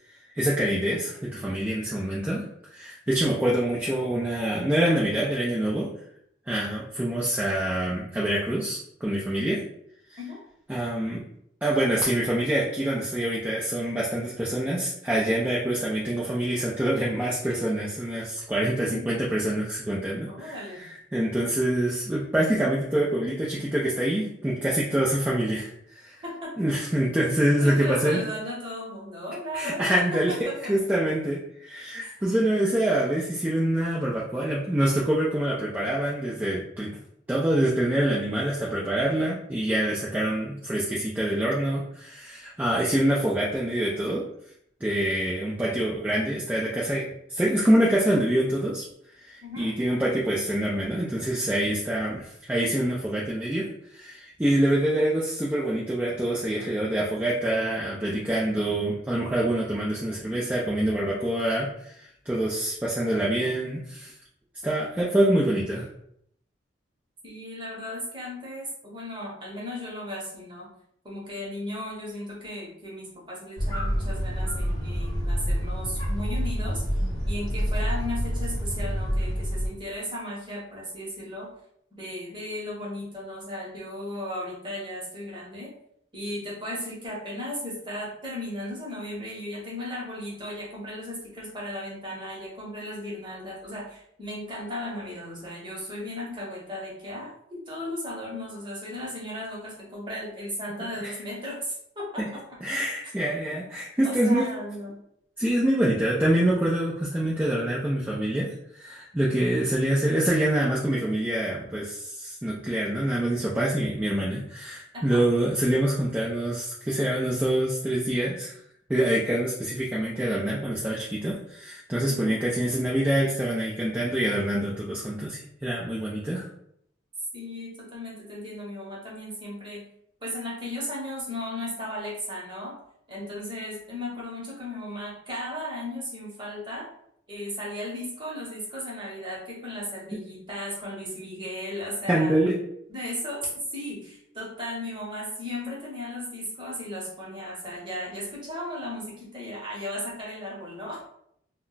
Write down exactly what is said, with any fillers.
esa calidez de tu familia en ese momento. De hecho, me acuerdo mucho una, no era Navidad, era Año Nuevo. Ah, fuimos a, a Veracruz con mi familia. Ujú. Am, ah, bueno, sí, mi familia aquí donde estoy ahorita son bastantes personas. Allá en Veracruz también tengo familia y son todavía más personas, unas cuarenta cincuenta personas que se cuentan, ¿no? Órale. Entonces, prácticamente todo el pueblito chiquito que está ahí, casi toda su familia. Entonces, lo que pasó, Saludando a todo el mundo. Hola, hola. ándale, justamente. Pues bueno, esa vez hicieron una barbacoa, la- nos tocó ver cómo la preparaban, desde pues, todo, desde tener el animal hasta prepararla, y ya la sacaron fresquecita del horno. Ah, hicieron una fogata en medio de todo, de un patio grande, está la casa, está- es como una casa donde viven todos, Ujú. y tiene un patio pues enorme, ¿no? Entonces ahí está, ahí hicieron una fogata en medio. Y la verdad era algo súper bonito ver a todos ahí alrededor de la fogata, platicando, a lo mejor alguno tomándose una cerveza, comiendo barbacoa, todos pasándola bien. Está, fue algo muy bonito. Sí, la verdad es que antes, bueno, al menos yo lo veo así, ¿no? Como que de niño yo siento que, que mis papás sí le echaban muchas ganas en, en hacernos muy unidos y en que fuera una fecha especial, ¿no? Que, que se sintiera esa magia, por así decirlo, de, de lo bonito, ¿no? O sea, yo ahorita ya estoy grande y te puedo decir que apenas está terminando ese noviembre y yo ya tengo el arbolito, ya compré los stickers para la ventana, ya compré las guirnaldas, o sea, me encanta la Navidad, o sea, yo soy bien alcahueta de que, ay, todos los adornos, o sea, soy de las señoras locas que compra el, el Santa de dos metros. Ya, ya. O Esto es muy, sea, no. sí, es muy bonito. También me acuerdo justamente de adornar con mi familia. Lo que solía hacer, eso ya nada más con mi familia, pues, nuclear, ¿no? Nada más mis papás y mi hermana. Ajá. Lo solíamos juntarnos, ¿qué será? Unos dos, tres días, eh, dedicarnos específicamente a adornar cuando estaba chiquito. Entonces ponían canciones de Navidad, estaban ahí cantando y adornando todos juntos. Y era muy bonito. Sí, totalmente te entiendo. Mi mamá también siempre, pues en aquellos años no, no estaba Alexa, ¿no? Entonces, me acuerdo mucho que mi mamá cada año sin falta eh, salía el disco, los discos de Navidad, que con las ardillitas, con Luis Miguel, o sea, Ándale. de esos, sí, total, mi mamá siempre tenía los discos y los ponía, o sea, ya, ya escuchábamos la musiquita y era, ah, ya va a sacar el árbol, ¿no?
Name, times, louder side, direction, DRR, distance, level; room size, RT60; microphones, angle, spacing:
voice 1, 0.3-2.4 2.7-5.9 6.5-9.6 10.1-10.2 10.7-11.2 11.6-26.2 26.6-28.2 29.5-30.3 30.7-36.9 37.3-44.2 44.8-48.8 49.3-64.1 64.6-65.8 101.0-101.2 102.2-102.3 102.6-104.5 105.4-118.6 118.9-126.4 142.1-142.5, right 1 dB, 10° right, -6 dB, 0.4 m, -26 dB
voice 2, 20.3-20.8 26.2-26.5 27.6-30.0 30.3-30.7 32.0-32.1 49.4-49.7 67.2-70.7 71.0-76.8 77.3-81.5 82.0-85.7 86.1-97.3 97.7-102.2 104.0-104.9 114.9-115.2 122.1-122.4 127.3-129.8 130.2-132.7 133.1-136.8 137.3-142.3 142.9-151.1, left 1 dB, 25° right, -4 dB, 0.9 m, -35 dB
sound 1, 73.6-79.7, equal, 20° left, 0.8 m, -27 dB
2.3 x 2.2 x 3.8 m, 0.71 s
head